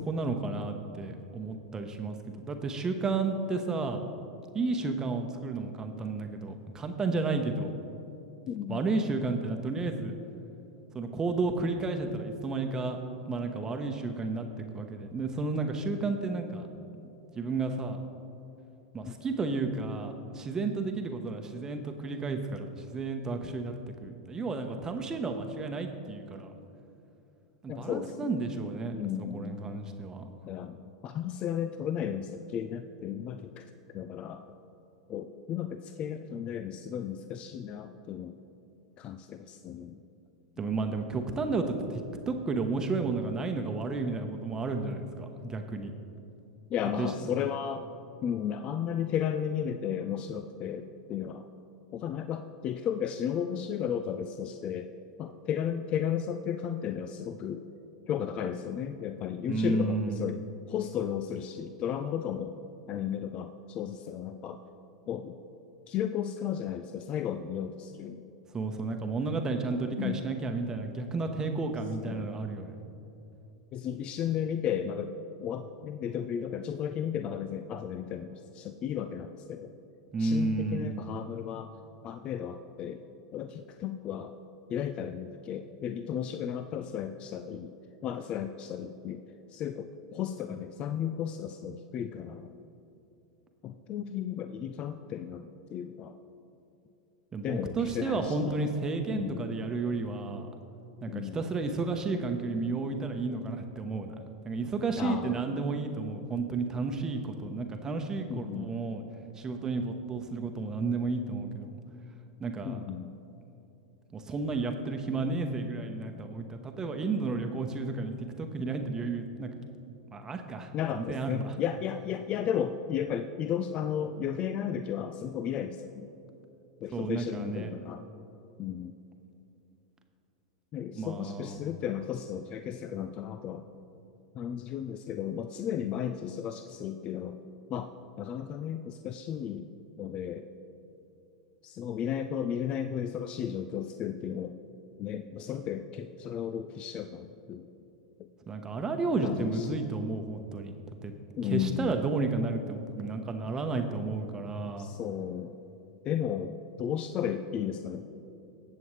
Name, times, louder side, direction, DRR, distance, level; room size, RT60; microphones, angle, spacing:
voice 1, 0.0-4.0 4.5-7.7 8.7-10.1 10.9-13.0 13.3-16.7 16.9-17.1 17.4-18.0 18.9-26.5 27.6-29.0 29.3-30.3 40.6-45.9 47.0-47.1 59.5-60.3 68.5-72.8 80.1-80.9 97.3-100.5 101.0-104.1 104.4-109.0 109.4-111.8 112.4-112.8 113.1-113.2 114.1-119.5 120.1-121.5 126.9-127.7 131.0-131.6 148.5-150.7 151.0-151.1 151.4-154.9, right 3 dB, 20° right, 5 dB, 1.0 m, -32 dB
voice 2, 8.5-8.8 27.7-28.3 28.9-29.5 30.4-30.8 31.0-34.5 35.1-38.4 39.0-40.0 46.7-47.9 48.2-51.5 51.9-54.9 55.2-57.6 58.1-60.4 60.7-62.6 62.9-64.6 65.1-65.4 65.9-68.2 70.0-70.2 72.1-72.3 73.7-75.1 75.4-79.7 80.2-81.7 82.0-83.0 83.3-84.4 84.7-87.7 88.0-89.2 89.5-92.6 93.6-96.2 97.4-98.6 99.1-99.5 101.1-101.4 105.0-105.5 108.3-108.7 112.6-113.1 120.7-126.1 126.8-128.0 128.6-128.9 130.7-133.6 134.3-137.4 137.7-137.9 138.2-139.7 140.0-140.5 141.6-144.6 145.0-147.7 149.2-149.8 151.4-152.0 154.8-155.6 156.0-158.0, left 9 dB, 35° left, 9 dB, 0.4 m, -34 dB
19.5 x 7.8 x 3.3 m, 2.8 s
hypercardioid pair, 95°, 3 cm